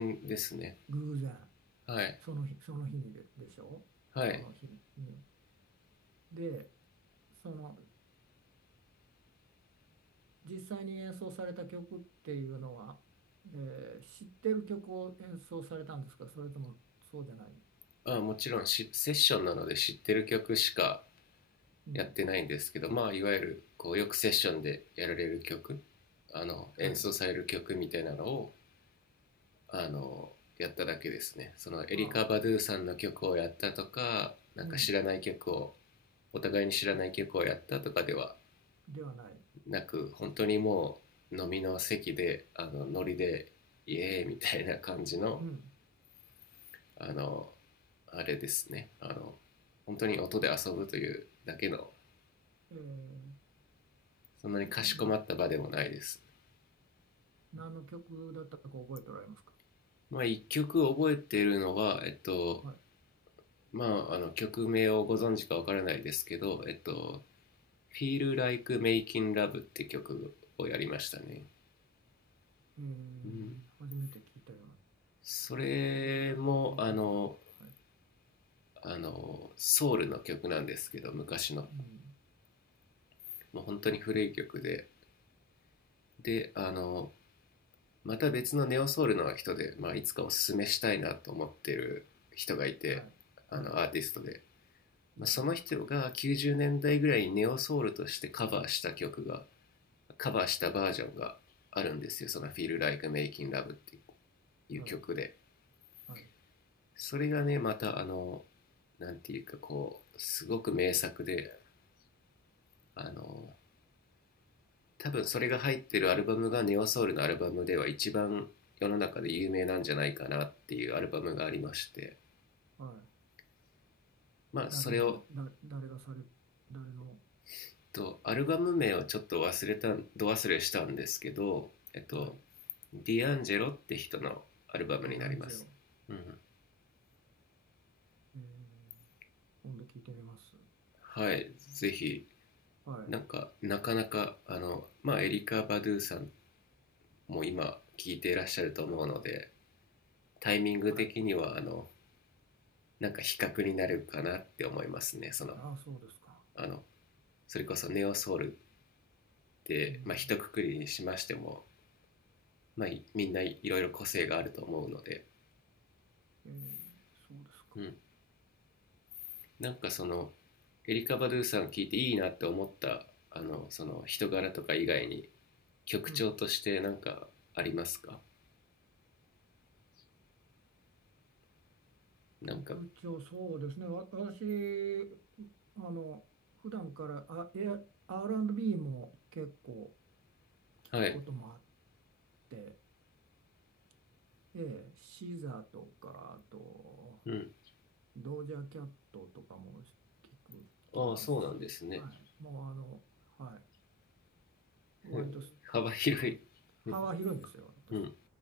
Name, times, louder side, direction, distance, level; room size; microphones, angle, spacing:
voice 1, 0.0-0.7 1.9-2.2 4.1-4.4 18.1-21.0 21.9-25.8 26.3-28.5 29.7-30.3 30.6-35.7 36.3-38.3 39.7-41.0 41.3-43.4 43.9-45.4 47.0-47.5 48.1-49.3 49.9-51.9 54.4-56.2 60.1-62.6 63.7-67.2 67.9-70.3 70.6-71.4 73.2-73.6 75.2-77.4 78.8-81.7 83.5-84.8 86.2-87.1 88.0-92.0 92.3-93.0 93.5-94.4 95.2-99.4 100.2-101.3 101.7-103.8 104.7-105.3 106.2-106.3 107.0-108.4 109.0-111.6 113.0-113.5 115.0-118.5 118.8-122.1 124.5-125.2 127.5-131.7 131.9-132.4 132.9-134.4 134.7-135.6 136.1-136.4 141.0-142.2 143.1-146.3 147.3-149.5 150.4-151.9 153.0-155.6 156.6-156.8 157.5-158.5 159.7-161.6 162.8-165.2 167.7-167.9 169.6-170.3 170.9-173.0 173.3-175.2 175.9-177.3 177.5-178.2 182.4-182.8 190.9-191.2 197.3-197.5 200.9-202.0 205.1-205.3 205.7-206.4 206.9-207.0 207.9-208.1, left 5 dB, 40° left, 0.3 m, -34 dB
voice 2, 0.9-1.5 2.3-3.8 4.3-5.2 6.3-6.7 7.4-7.9 10.4-13.0 13.4-16.8 17.1-17.6 21.9-22.1 26.8-27.0 31.9-32.2 34.6-34.9 38.9-39.4 45.4-45.6 52.7-53.4 54.6-55.1 57.5-59.4 62.6-62.8 72.8-74.8 75.9-77.2 77.6-77.7 81.7-82.1 92.9-93.1 93.5-93.8 95.2-95.4 104.8-105.0 106.1-106.3 122.8-123.1 124.7-126.3 126.7-127.2 132.1-132.4 135.1-135.7 138.3-139.0 139.6-140.7 142.9-143.2 150.9-151.1 155.6-156.4 159.8-160.3 166.4-167.0 167.3-167.6 176.1-176.3 182.4-186.2 186.6-189.9 191.1-191.6 192.5-192.8 194.5-197.2 198.2-199.9 200.5-200.7 201.0-201.6 202.0-203.0 203.4-203.6 205.0-205.5 206.2-206.3 206.9-208.0, right 5 dB, 65° right, 0.4 m, -42 dB
3.1 x 2.2 x 2.4 m
head